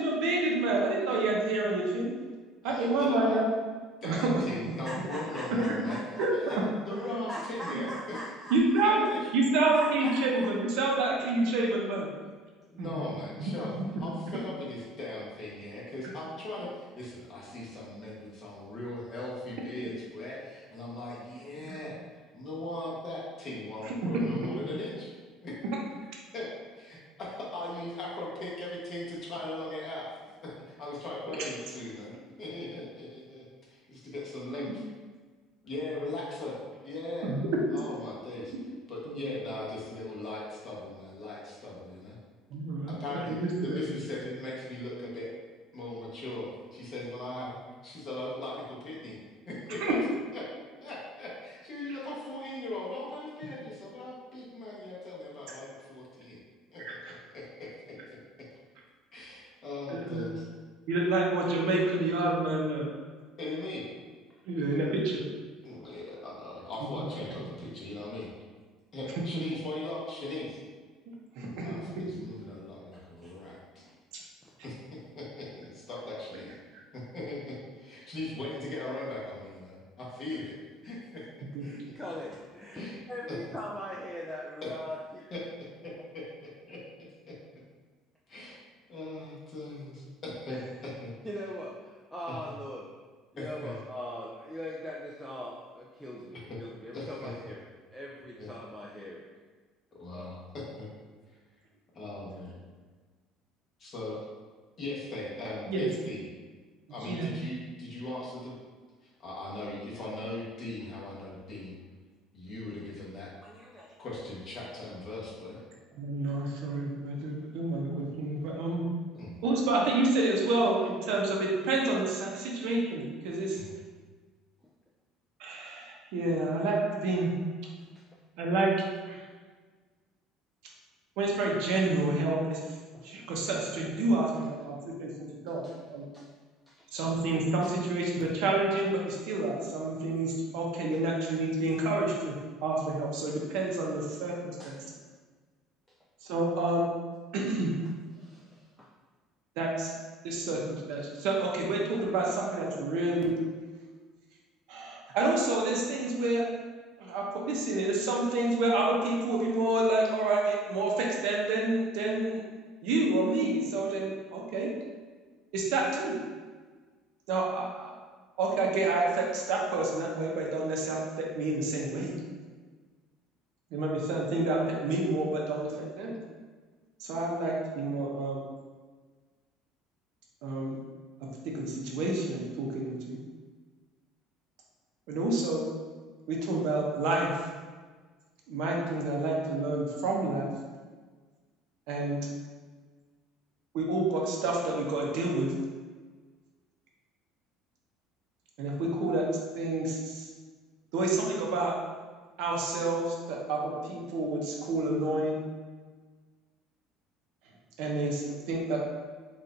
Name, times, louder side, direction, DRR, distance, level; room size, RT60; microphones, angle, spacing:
voice 1, 0.0-2.1 2.6-3.4 4.0-4.4 6.2-6.3 7.7-7.8 8.5-9.0 9.3-12.1 12.8-13.0 13.4-13.5 21.7-21.8 23.8-24.1 34.6-34.7 37.2-37.5 39.1-39.4 42.5-43.0 43.3-44.0 49.8-49.9 56.9-57.1 59.9-60.2 60.9-62.9 64.5-65.3 71.4-71.8 76.7-76.8 81.5-81.6 105.7-105.8 107.1-107.3 115.9-118.9 119.4-123.6 125.4-127.3 128.4-128.7 129.1-129.2 131.2-132.6 133.0-136.1 136.9-142.3 142.6-144.7 146.2-146.9 147.3-147.8 149.6-149.9 150.2-153.3 154.7-156.5 157.0-162.4 162.8-164.7 165.5-166.2 167.3-168.0 168.4-172.2 173.7-175.7 176.0-176.1 177.0-178.4 180.4-180.8 181.4-183.2 185.1-185.6 186.3-187.3 188.5-190.5 191.9-192.2 193.7-195.5 198.6-199.2 199.5-200.3 200.9-201.7 202.4-205.4 207.8-208.8, right 2 dB, 75° right, -1 dB, 0.8 m, -29 dB
voice 2, 2.6-3.4 4.0-6.0 6.3-8.2 8.8-9.3 12.7-13.7 14.0-22.0 22.3-25.1 25.4-25.5 26.3-26.4 26.8-30.1 30.8-32.1 32.4-34.7 35.6-36.5 36.8-37.3 37.7-38.5 38.9-42.2 43.0-45.3 45.7-49.2 49.5-50.0 50.3-50.5 50.8-51.3 51.7-56.4 56.7-57.0 57.3-57.7 59.1-60.4 63.4-63.8 65.1-65.2 65.6-68.3 68.9-70.6 71.4-73.9 74.6-74.7 75.2-76.6 76.9-80.6 80.8-81.2 82.7-83.0 83.3-83.4 84.6-84.7 85.3-86.8 87.3-87.4 88.3-88.6 88.9-91.1 92.3-92.6 93.4-93.8 96.3-96.6 96.9-97.3 98.4-98.5 99.9-100.9 101.9-102.5 103.8-104.2 104.8-106.2 106.9-108.5 109.0-111.7 112.3-113.3 114.0-115.6 119.2-119.3 123.5-123.7, left 2 dB, 30° left, -5 dB, 1.1 m, -39 dB
voice 3, 4.8-6.6 7.0-8.8 9.7-10.5 72.9-73.5 74.4-74.5 81.6-85.2 90.5-90.6 91.2-92.9 93.3-97.6 97.9-99.3 100.1-100.3 113.4-114.0 119.1-119.2 127.8-128.0 132.9-133.1 135.6-135.8 136.1-136.2 136.7-136.8 144.6-144.7 145.9-146.0 148.2-148.9, equal, ahead, -4 dB, 0.3 m, -42 dB
4.2 x 2.5 x 3.8 m, 1.4 s
cardioid pair, 160°, 0 cm